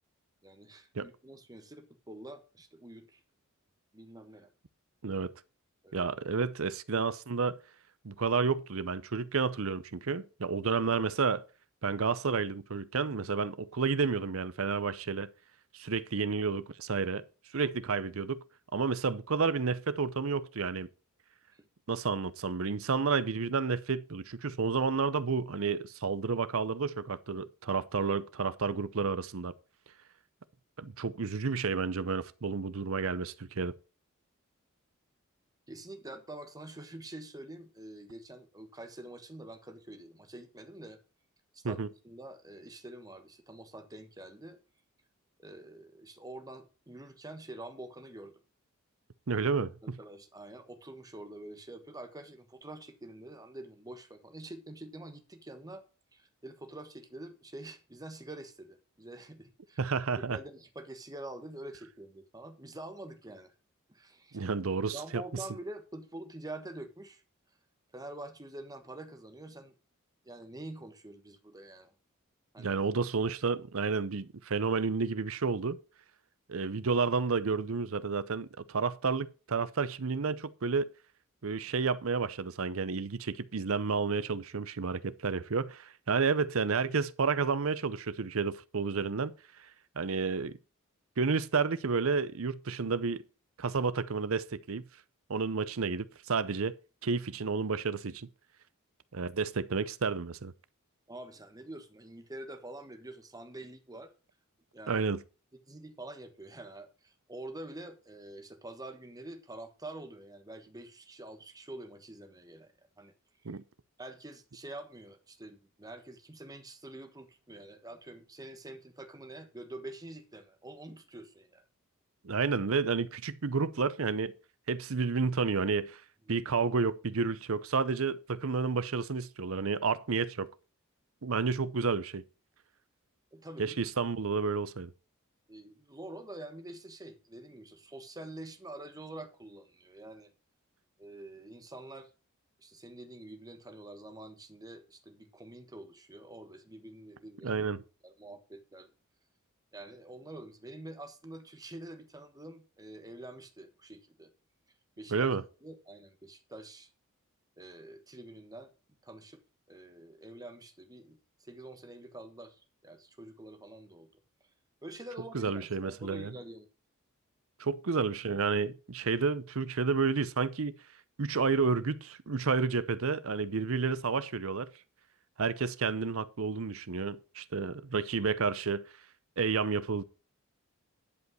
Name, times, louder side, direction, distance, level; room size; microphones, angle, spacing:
voice 1, 0.4-3.2 3.9-4.5 5.8-6.1 17.6-17.7 21.5-21.7 35.7-41.0 41.5-44.6 45.4-48.3 49.8-55.8 56.1-59.9 60.2-63.5 63.9-64.5 64.9-67.2 67.9-69.7 70.2-71.9 72.5-72.7 101.1-104.1 104.7-105.0 105.7-113.1 113.4-113.5 114.0-121.6 133.3-133.8 135.5-140.3 141.0-142.1 142.6-147.5 148.0-148.9 149.7-154.3 155.0-155.3 155.6-156.9 157.6-158.7 159.0-159.4 159.7-164.1 164.8-166.7, right 1 dB, 15° right, 1.3 m, -47 dB
voice 2, 5.0-5.3 5.9-7.6 8.0-11.4 11.8-15.3 15.7-17.2 17.5-18.4 18.7-20.9 21.9-29.5 30.8-33.7 41.6-41.9 49.3-50.0 59.8-60.4 64.3-65.2 72.6-75.8 76.5-80.9 81.4-89.3 90.0-90.6 91.2-93.2 93.6-94.8 95.3-96.8 97.0-98.3 99.1-100.5 104.9-105.2 113.4-113.6 122.2-124.3 124.7-126.0 126.3-130.5 131.2-132.2 133.6-134.9 147.4-147.8 155.1-155.4 165.3-166.3 167.6-170.7 171.2-174.7 175.4-178.8 179.4-180.0, right 5 dB, 70° right, 0.7 m, -30 dB
11.0 x 5.2 x 6.2 m
head